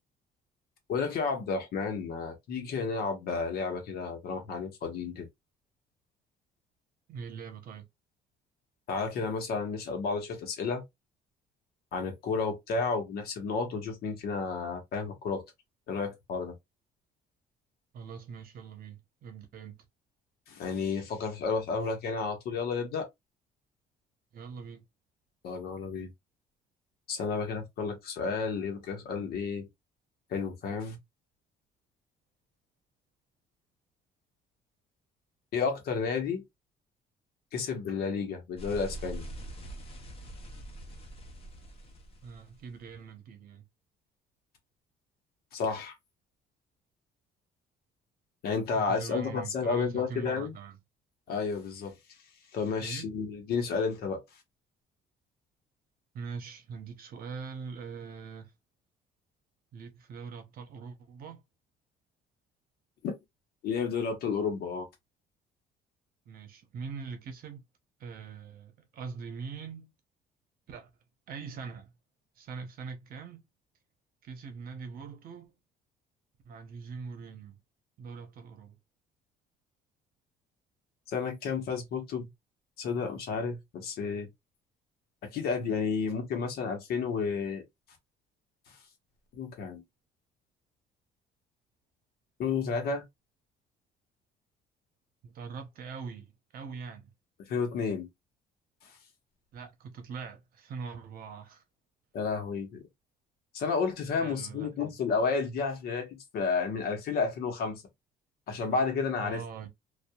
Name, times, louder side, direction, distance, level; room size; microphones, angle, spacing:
voice 1, 0.9-5.3 8.9-10.8 11.9-15.4 15.9-16.6 20.5-23.1 25.4-26.1 27.1-29.7 30.3-31.0 35.5-36.4 37.5-39.2 45.5-45.9 48.4-50.5 51.3-52.0 52.5-54.2 63.0-63.2 63.6-64.9 81.1-82.3 82.8-84.3 85.2-87.6 88.7-88.8 89.3-89.8 92.4-93.0 97.4-98.1 102.1-102.8 103.5-107.8 108.5-109.4, left 5 dB, 65° left, 1.0 m, -31 dB
voice 2, 7.1-7.9 12.8-13.0 17.9-19.8 24.3-24.8 42.2-43.6 48.8-50.8 52.8-53.1 56.1-58.5 59.7-61.4 66.3-67.6 68.0-69.9 70.7-70.9 71.3-71.9 72.4-73.4 74.2-75.5 76.4-77.6 78.0-78.8 95.2-97.1 99.5-101.6 104.2-105.0 109.2-109.7, right 5 dB, 60° right, 0.8 m, -42 dB
sound 1, 38.6-42.9, right 1 dB, 35° left, 0.9 m, -44 dB
2.7 x 2.4 x 2.2 m
cardioid pair, 110°, 17 cm